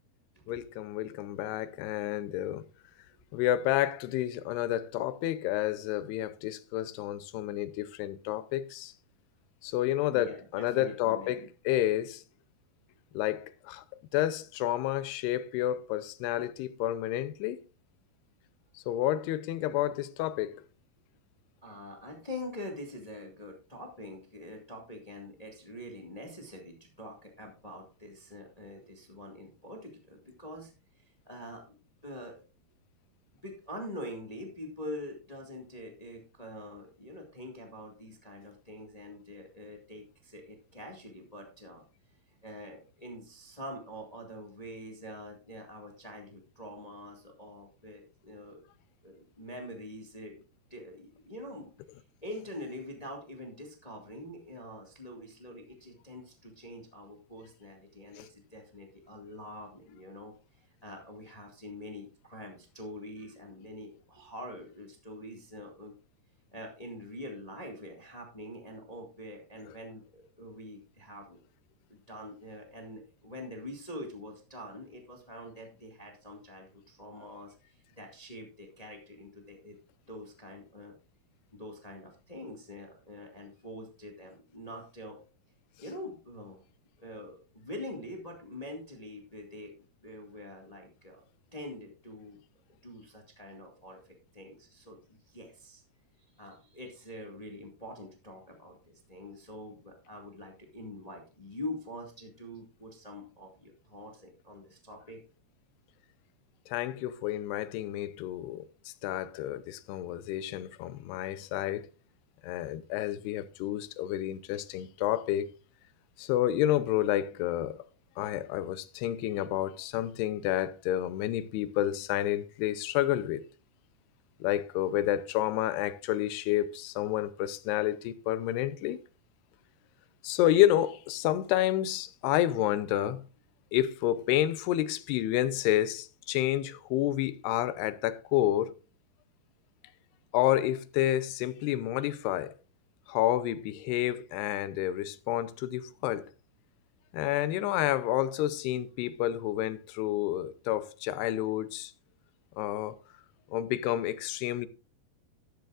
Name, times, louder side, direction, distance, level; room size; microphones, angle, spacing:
voice 1, 0.5-2.6 3.3-8.9 9.6-12.2 13.1-13.8 14.1-17.6 18.9-20.6 106.7-111.9 112.4-115.5 116.2-117.8 118.2-123.4 124.4-129.0 130.2-133.2 133.7-138.7 140.3-142.5 143.1-146.3 147.1-151.9 152.6-153.0 153.5-154.7, left 13 dB, 90° left, 2.8 m, -29 dB
voice 2, 10.1-11.5 21.6-30.7 31.2-31.8 32.0-32.4 33.4-41.8 42.4-48.6 49.0-50.4 50.7-51.7 52.2-60.3 60.8-65.9 66.5-71.4 71.9-79.8 80.1-80.9 81.5-85.2 85.8-86.6 87.0-89.7 90.0-91.2 91.5-92.4 92.8-95.8 96.2-105.2, left 1 dB, 30° left, 0.6 m, -45 dB
12.5 x 11.0 x 2.5 m
omnidirectional pair, 4.6 m